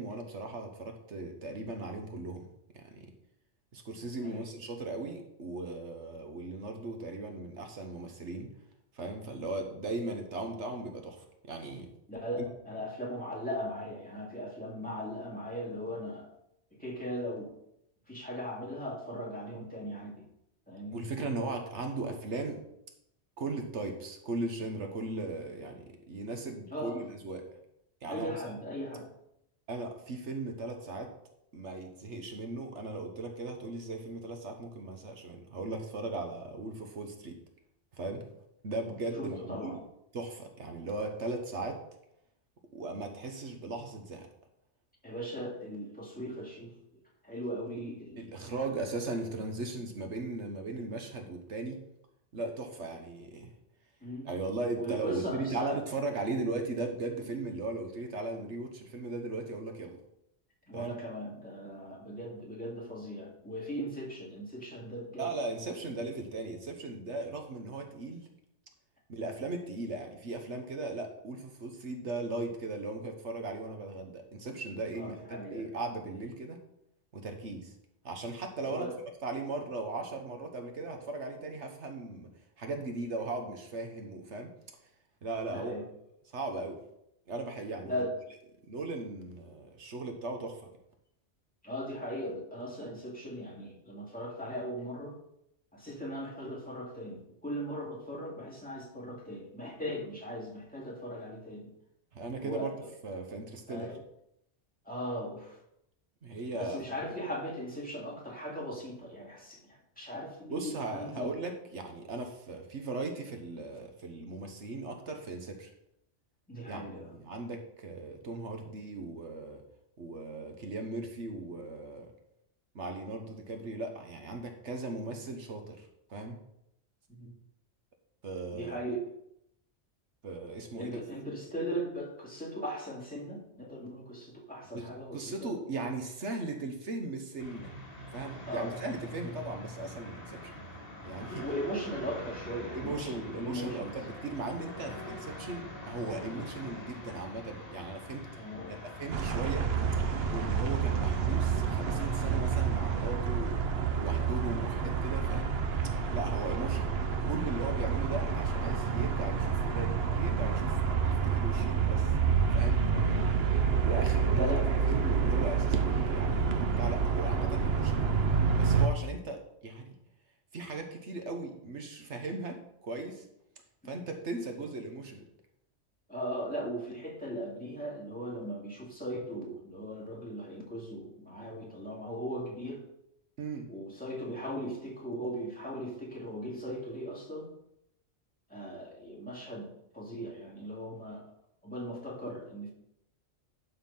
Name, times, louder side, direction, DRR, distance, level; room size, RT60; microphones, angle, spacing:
voice 1, 0.0-2.5 2.7-3.1 3.7-8.5 8.9-11.9 20.9-22.6 23.4-27.5 28.0-28.3 29.7-31.1 31.5-37.4 37.9-38.3 38.6-39.8 40.1-41.8 42.7-44.3 48.2-51.8 52.3-53.5 54.2-60.0 60.7-60.9 65.2-68.3 69.1-76.6 77.1-77.7 78.0-78.9 79.2-82.3 82.6-84.5 85.2-85.8 86.3-86.8 87.3-88.0 88.7-90.6 102.1-102.7 103.0-103.9 106.2-106.8 110.5-115.7 116.7-119.6 120.0-122.1 122.7-126.4 128.2-128.8 130.2-131.0 134.7-137.7 138.1-140.5 141.0-141.5 142.7-148.3 148.7-149.7 150.3-153.6 153.9-155.5 156.1-162.1 162.5-162.8 163.8-164.5 164.9-168.1 168.6-169.9 170.5-173.3 173.8-175.2 183.4-183.7, right 3 dB, 80° right, 4 dB, 1.5 m, -38 dB
voice 2, 12.1-16.3 16.7-17.5 18.1-20.3 20.7-21.1 26.7-27.0 28.1-29.1 39.1-39.8 45.0-48.5 54.0-54.3 54.8-55.8 60.7-65.3 74.9-75.7 78.6-79.0 85.5-85.9 87.8-88.1 91.6-95.2 95.7-101.7 102.4-102.9 103.7-104.0 104.8-105.6 106.5-111.4 116.5-117.2 127.1-127.3 128.5-129.1 130.8-135.5 138.5-138.8 141.3-144.0 148.4-148.8 162.8-163.3 164.3-164.7 173.8-174.1 176.1-182.8 183.7-187.5 188.5-191.3 191.6-192.7, equal, 5° left, -3 dB, 2.3 m, -38 dB
sound 1, 137.4-153.2, left 1 dB, 55° left, 2.1 m, -44 dB
sound 2, 149.1-168.9, right 6 dB, 65° right, 1.0 m, -28 dB
11.5 x 4.3 x 5.6 m, 0.77 s
omnidirectional pair, 1.2 m